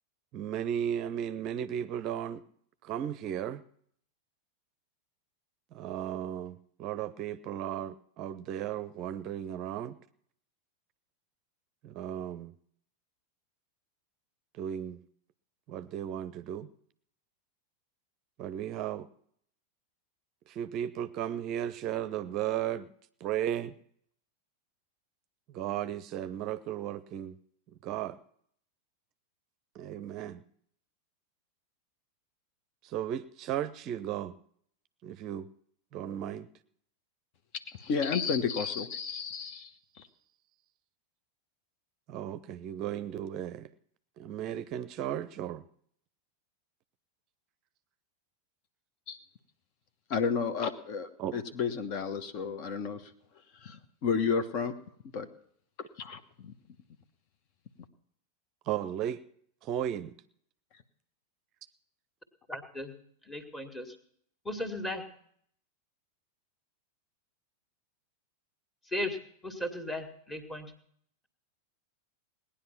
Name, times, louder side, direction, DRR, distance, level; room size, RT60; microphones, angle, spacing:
voice 1, 0.3-2.4 2.8-3.6 5.7-9.9 11.8-12.5 14.6-15.0 15.7-16.7 18.4-19.1 20.5-22.9 23.2-23.7 25.5-27.4 27.8-28.2 29.8-30.4 32.8-34.3 35.0-35.5 35.9-36.5 42.1-43.7 44.2-45.6 51.2-51.4 58.7-59.2 59.6-60.1, right 10 dB, 35° right, 14 dB, 0.6 m, -35 dB
voice 2, 37.5-39.7 40.0-40.1 49.1-49.2 50.1-53.1 53.6-54.7 55.1-55.3 55.8-56.5, left 6 dB, 45° left, 8 dB, 1.2 m, -32 dB
voice 3, 62.5-62.9 63.3-64.0 64.5-65.0 68.9-69.2 69.4-70.7, left 1 dB, 10° left, 6 dB, 2.0 m, -36 dB
18.5 x 10.0 x 5.8 m, 0.65 s
figure-of-eight pair, 90°, 0 cm